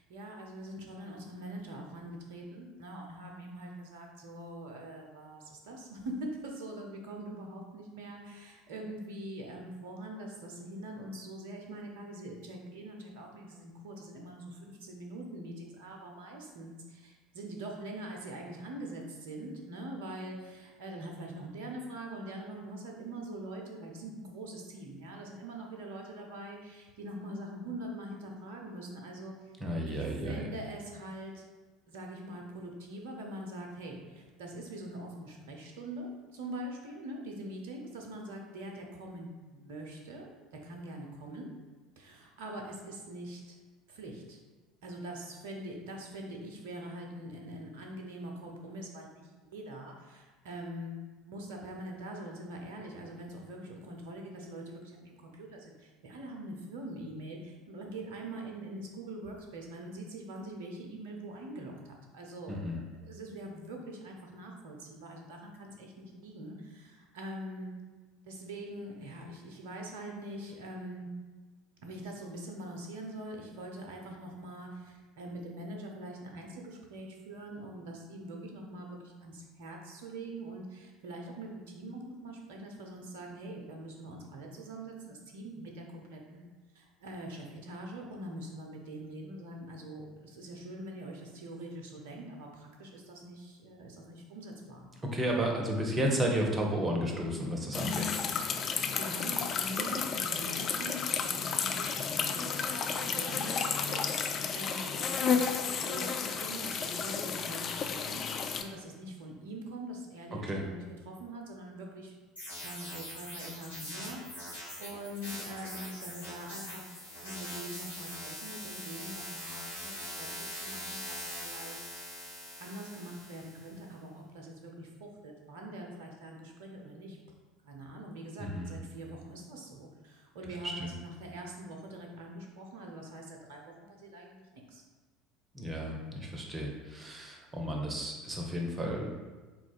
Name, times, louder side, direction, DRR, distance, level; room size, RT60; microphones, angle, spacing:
voice 1, 0.0-29.5 29.9-31.5 31.9-41.5 42.0-43.6 43.9-44.4 44.8-51.0 51.2-67.7 68.2-71.1 71.8-86.5 86.7-94.9 98.9-108.3 108.6-112.2 112.6-121.9 122.6-127.2 127.6-134.8, right 1 dB, 65° right, 1 dB, 0.6 m, -44 dB
voice 2, 29.6-30.5 62.5-62.8 95.1-98.1 110.4-110.6 128.4-128.7 130.6-130.9 135.5-139.1, equal, 25° right, 0 dB, 0.8 m, -32 dB
sound 1, 97.7-108.6, left 6 dB, 40° left, 0.4 m, -32 dB
sound 2, 112.4-123.8, left 1 dB, 85° left, 1.1 m, -42 dB
4.3 x 2.4 x 4.0 m, 1.3 s
figure-of-eight pair, 65°, 0 cm